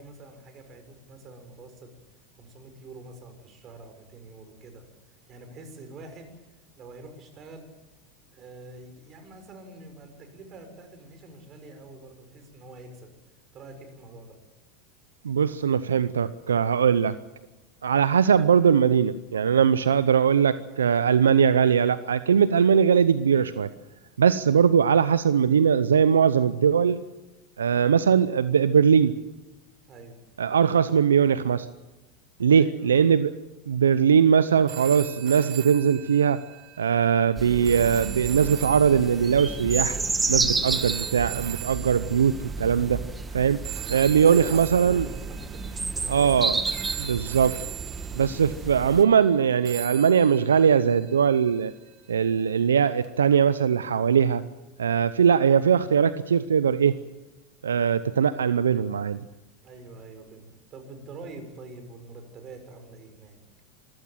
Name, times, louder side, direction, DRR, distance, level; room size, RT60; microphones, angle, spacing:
voice 1, 0.0-1.9 2.4-6.3 6.8-7.7 8.3-13.1 13.5-14.3 29.9-30.1 32.5-32.9 43.9-46.3 46.8-46.9 48.0-48.3 59.6-63.4, right 2 dB, 40° right, 6 dB, 6.4 m, -45 dB
voice 2, 15.2-17.2 17.8-23.7 24.2-27.0 27.6-29.2 30.4-31.7 32.4-33.3 33.7-36.4 36.8-40.0 40.3-43.0 43.3-43.6 43.9-45.1 46.1-46.6 47.0-47.6 48.1-51.7 52.1-54.4 54.8-57.0 57.6-59.2, right 7 dB, 90° right, 15 dB, 0.6 m, -21 dB
sound 1, 34.7-42.9 43.6-46.3 46.7-48.8 49.6-51.9 53.0-53.2, right 17 dB, 60° right, 1.4 m, -41 dB
sound 2, 37.4-49.0, right 3 dB, 15° right, 1.7 m, -31 dB
25.5 x 15.5 x 7.6 m, 1.1 s
hypercardioid pair, 90°, 0 cm